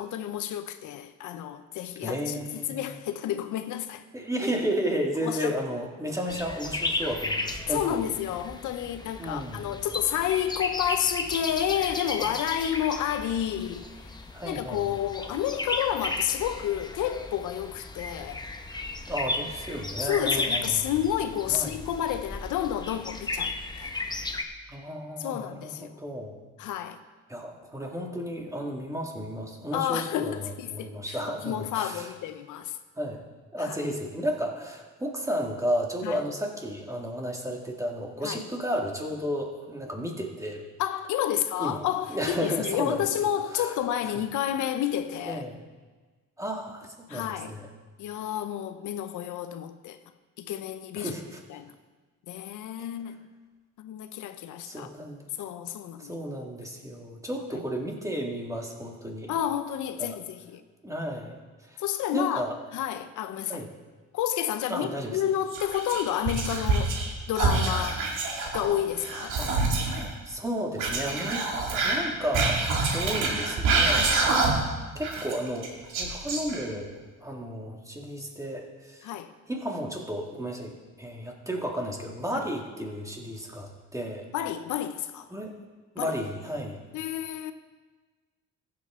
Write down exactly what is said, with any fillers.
本当に面白くて、あのぜひ、いや、説明下手でごめんなさい。いやいやいやいや、全然あのめちゃめちゃ面白そうだと思います。そうなんですよ。本当になんか、うん、あのちょっとサイコパス系でも笑いもあり、なんかこうアメリカドラマってすごくテンポが良くて。ああ、ですよね。そうですよ。なんかすごいこう吸い込まれて、なんかどんどんどんどん見ちゃうみたいな。そうなんですよ。はい。いや、これ本当にあの見ます見ます。面白そうだなと思いました。もうファーゴ見てみます。はい。あ、ぜひぜひ。なんか奥さんがちょうどあのさっきあのお話しされてたあのゴシップガールちょうどなんか見てて。あ、今ですか？あ、いいですね。私もちょっと前ににかいめ見てて。あ、そうなんですね。いやー、もう目の保養と思ってイケメンに美女みたいな。ねえ。あんなキラキラした。そうそうなんです。そうなんですよ。ちょっとこれ見てみます、本当に。あ、本当にぜひぜひ。はい。そしたらまあ、はい、あ、ごめんなさい。コウスケさん、じゃあミックスのってほとんどアメリカのドラマが多いですか？そうですね。アメリカなんか多いですね。結構あの他のもあのシリーズで、はい、今もうちょっとごめんなさい。えー、やってるかわかんないですけど、バリーっていうシリーズがあって、バリーバリーですか？これバリー、はい。へー。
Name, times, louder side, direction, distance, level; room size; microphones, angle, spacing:
voice 1, 0.0-4.0 5.2-5.5 7.7-14.1 14.4-18.4 20.0-24.0 25.2-26.0 26.6-27.0 29.7-32.8 33.6-33.8 36.0-36.2 38.2-38.4 40.8-45.4 47.1-47.5 48.0-50.0 50.4-51.2 51.5-51.7 52.3-53.3 53.8-54.9 55.4-56.1 59.3-60.6 61.8-62.5 62.7-63.6 64.1-67.0 67.3-68.1 68.5-69.4 76.3-76.4 79.0-79.3 82.3-82.4 84.3-85.3 86.0-86.2 86.9-87.5, left 11 dB, 80° left, 0.7 m, -30 dB
voice 2, 2.0-3.0 4.1-8.0 9.2-9.7 12.2-12.3 14.3-14.8 19.1-20.9 21.5-21.8 24.7-25.7 26.0-26.4 27.3-32.1 33.0-33.2 33.5-40.6 41.6-41.8 42.1-43.1 43.5-43.7 45.3-45.6 46.4-47.7 50.9-51.4 54.6-55.2 56.0-59.3 60.0-60.2 60.8-61.4 61.7-61.8 62.1-62.6 63.5-63.7 64.7-65.2 69.4-69.5 70.2-72.6 72.9-74.7 75.0-76.9 77.2-79.1 79.5-84.3 85.3-85.5 86.0-86.8, equal, 10° right, 1.9 m, -33 dB
sound 1, 6.3-24.4, left 2 dB, 15° left, 0.8 m, -35 dB
Whispering, 65.5-67.1 67.3-70.0 70.8-74.7 75.0-76.8, right 3 dB, 90° right, 2.1 m, -26 dB
15.0 x 7.7 x 3.6 m
cardioid pair, 90°, 30 cm